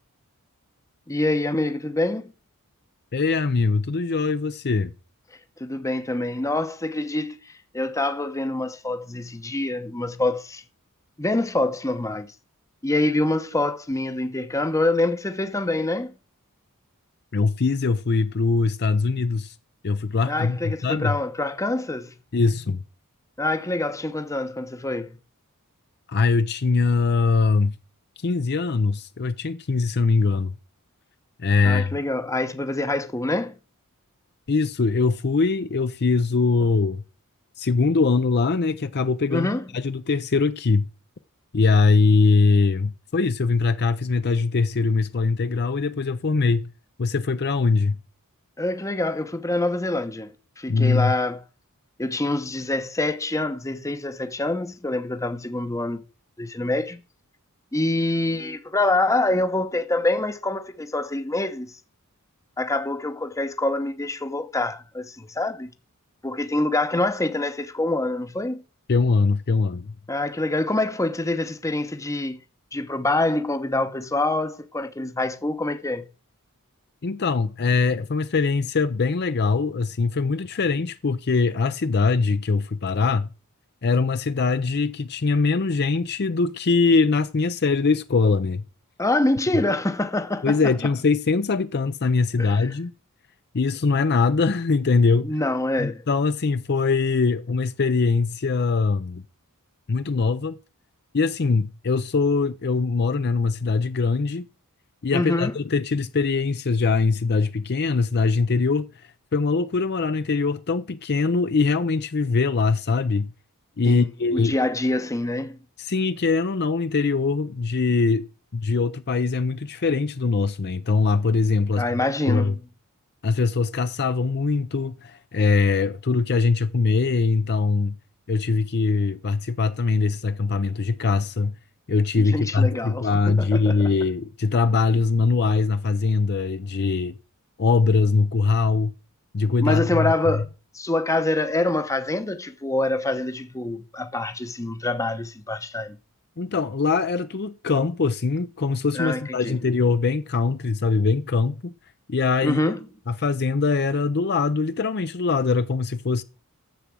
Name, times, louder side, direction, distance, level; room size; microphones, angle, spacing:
voice 1, 1.1-2.3 5.6-10.6 11.2-12.3 12.8-16.1 20.2-22.1 23.4-25.2 31.6-33.5 39.3-39.7 48.6-51.4 52.0-56.0 56.4-57.0 57.7-61.7 62.6-65.7 66.2-68.6 70.1-72.4 72.7-76.1 89.0-90.7 92.4-92.7 95.2-96.0 105.1-105.5 113.8-115.6 121.8-122.6 132.2-133.9 139.6-140.5 140.7-146.0 148.9-149.6 152.4-152.9, left 2 dB, 15° left, 0.8 m, -25 dB
voice 2, 3.1-4.9 17.3-19.5 19.8-21.2 22.3-22.8 26.1-27.7 28.2-30.5 31.4-32.0 34.5-37.0 37.6-40.8 41.5-46.7 47.0-48.0 50.7-51.1 68.9-69.9 77.0-83.3 83.8-88.6 89.5-89.6 90.4-92.9 93.5-95.3 95.8-99.2 99.9-100.6 101.1-104.5 105.0-108.9 109.3-113.3 113.8-114.5 115.8-118.3 118.5-121.8 122.3-122.5 123.2-127.9 128.3-131.5 131.9-137.2 137.6-138.9 139.3-140.4 146.4-151.7 152.1-152.6 153.1-156.2, left 4 dB, 50° left, 0.6 m, -22 dB
10.0 x 7.5 x 6.1 m
head